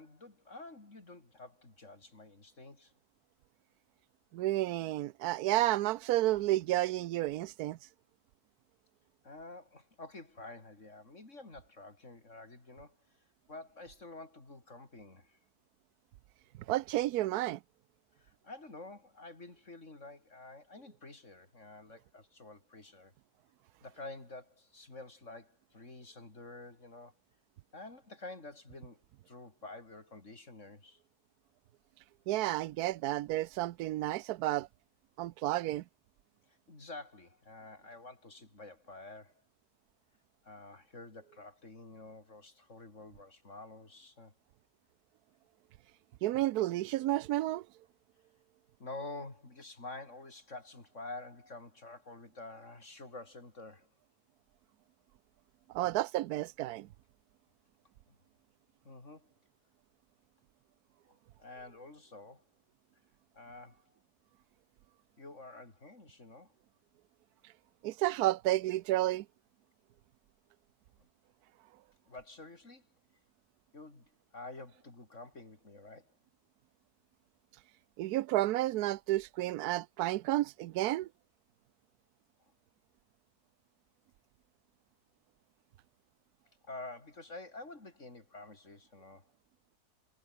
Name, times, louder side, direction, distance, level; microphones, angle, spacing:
voice 1, 0.0-2.9 9.2-13.0 13.5-15.4 18.2-23.1 23.8-27.1 27.7-31.0 36.5-39.4 40.4-44.3 48.8-53.9 58.1-58.2 58.8-59.3 61.1-62.4 63.3-64.0 65.2-66.5 72.1-72.9 73.7-76.1 86.6-89.3, left 2 dB, 50° left, 4.5 m, -49 dB
voice 2, 4.3-7.8 16.7-17.6 32.3-34.7 35.2-35.8 46.2-47.6 55.7-56.9 67.8-69.2 78.0-81.1, right 16 dB, 80° right, 1.1 m, -31 dB
omnidirectional pair, 1.6 m